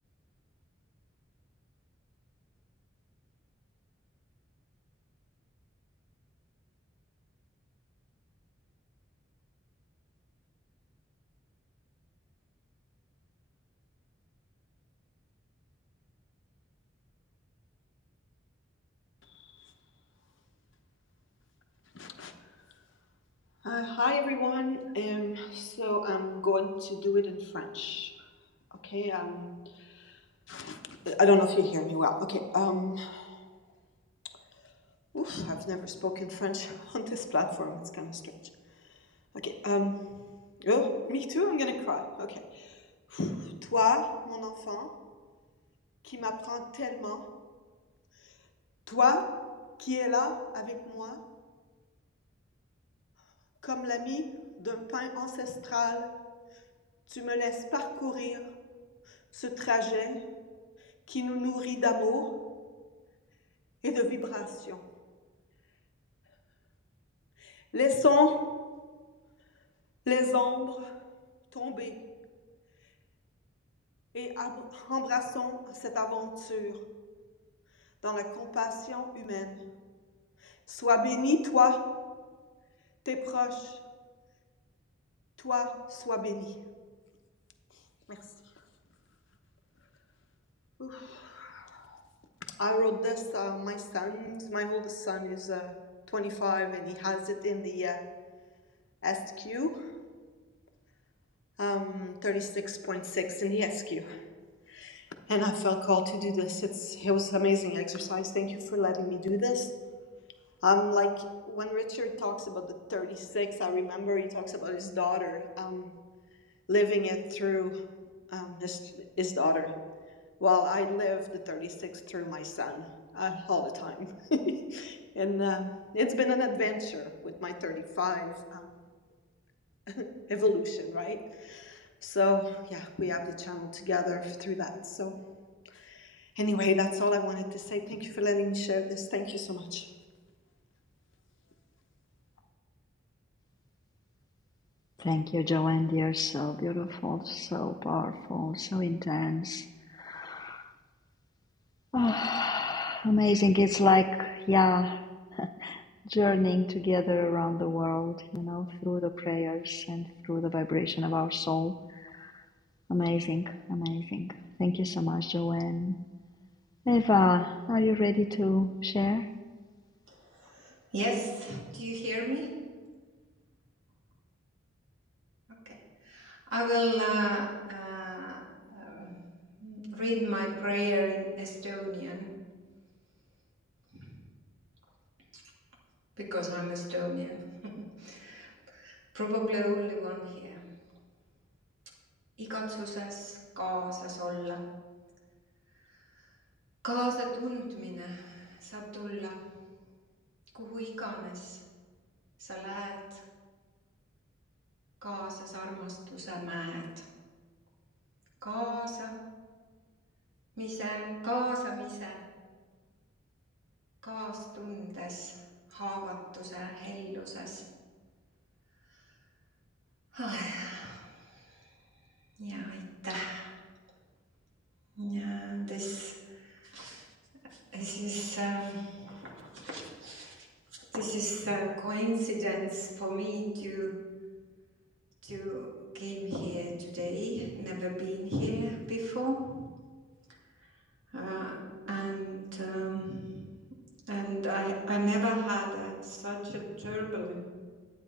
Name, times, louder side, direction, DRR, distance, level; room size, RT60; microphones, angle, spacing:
voice 1, 21.9-22.3 23.6-28.1 28.8-29.5 30.5-30.8 31.1-33.5 35.1-38.2 39.4-40.0 40.6-42.7 43.1-43.4 43.7-44.9 46.0-47.2 48.9-49.2 49.8-51.2 53.6-54.2 54.6-56.1 57.1-58.4 59.3-60.2 61.1-62.2 63.8-64.8 67.4-68.3 70.1-70.9 71.5-71.9 74.1-76.8 78.0-79.6 80.4-81.8 83.1-83.8 85.4-86.5 88.1-88.2 90.8-92.0 92.6-95.7 96.1-98.0 99.0-99.7 101.6-104.2 104.7-109.7 110.6-111.1 111.5-115.9 116.7-117.8 118.3-119.7 120.4-122.9 123.1-128.7 130.0-135.1 135.8-136.1 136.4-139.9, left 3 dB, 70° left, 6 dB, 0.9 m, -30 dB
voice 2, 145.0-149.7 149.9-150.7 151.9-155.0 155.3-162.4 162.9-166.0 166.9-169.3, left 3 dB, 20° left, 10 dB, 0.3 m, -28 dB
voice 3, 170.1-172.5 175.5-175.8 176.0-179.2 179.6-182.3 184.0-184.1 186.2-187.7 188.0-190.7 192.4-194.6 196.8-199.4 200.6-201.6 202.4-203.2 205.0-207.0 208.4-209.2 210.6-212.2 214.0-215.4 215.7-217.6 220.1-221.4 222.4-223.5 225.0-226.1 226.4-227.1 227.5-230.5 230.7-234.0 235.2-235.7 235.9-239.7 241.1-241.6 241.9-243.5 244.1-247.5, equal, 80° right, -2 dB, 2.4 m, -35 dB
11.5 x 8.8 x 4.2 m, 1.5 s
head